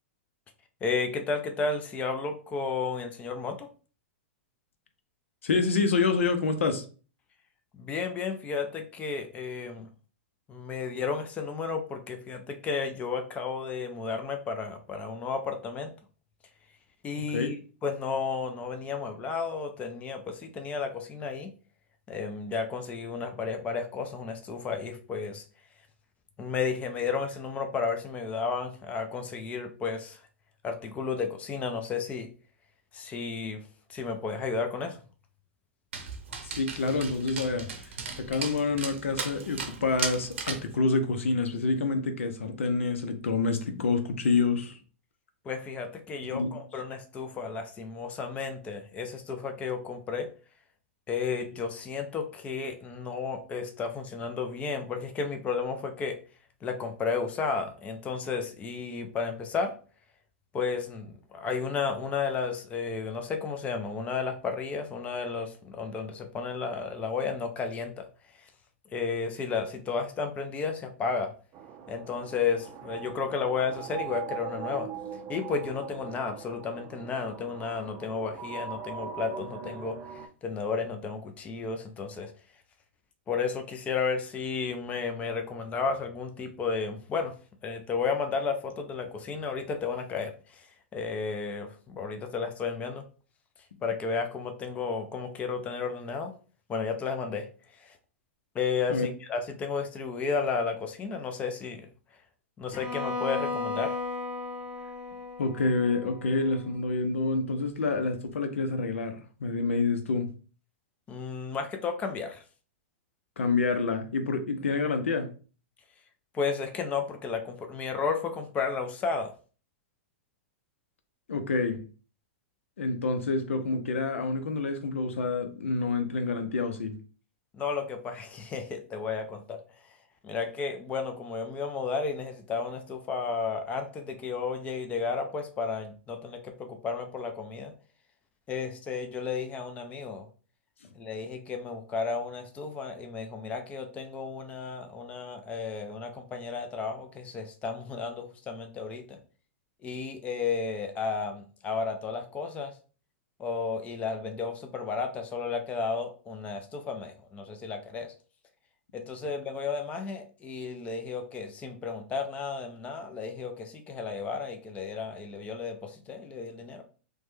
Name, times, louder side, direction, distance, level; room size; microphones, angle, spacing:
voice 1, 0.8-3.7 7.7-9.9 10.5-15.9 17.0-17.5 17.8-21.5 22.1-25.4 26.4-30.2 30.6-32.3 32.9-35.0 45.4-50.3 51.1-56.2 56.6-59.8 60.5-68.1 68.3-68.5 68.9-71.3 71.9-74.9 75.3-82.3 83.3-87.3 87.6-93.1 93.8-96.3 96.7-98.0 98.5-101.9 102.6-104.0 111.1-112.4 116.3-119.3 127.5-130.0 130.2-137.7 138.5-140.3 141.0-149.2 149.8-152.8 153.4-158.1 158.9-166.8, left 5 dB, 20° left, 0.4 m, -33 dB
voice 2, 5.4-6.8 17.3-17.5 36.4-37.9 38.2-44.8 46.3-46.5 98.9-99.1 105.4-110.3 113.4-115.3 121.3-121.8 122.8-127.0, left 4 dB, 90° left, 0.5 m, -27 dB
Dog, 35.9-40.7, right 5 dB, 85° right, 0.8 m, -36 dB
sound 1, 71.5-80.3, right 7 dB, 35° right, 0.5 m, -41 dB
Bowed string instrument, 102.7-106.7, left 3 dB, 35° left, 0.9 m, -35 dB
3.1 x 2.2 x 3.1 m
hypercardioid pair, 125°, 7 cm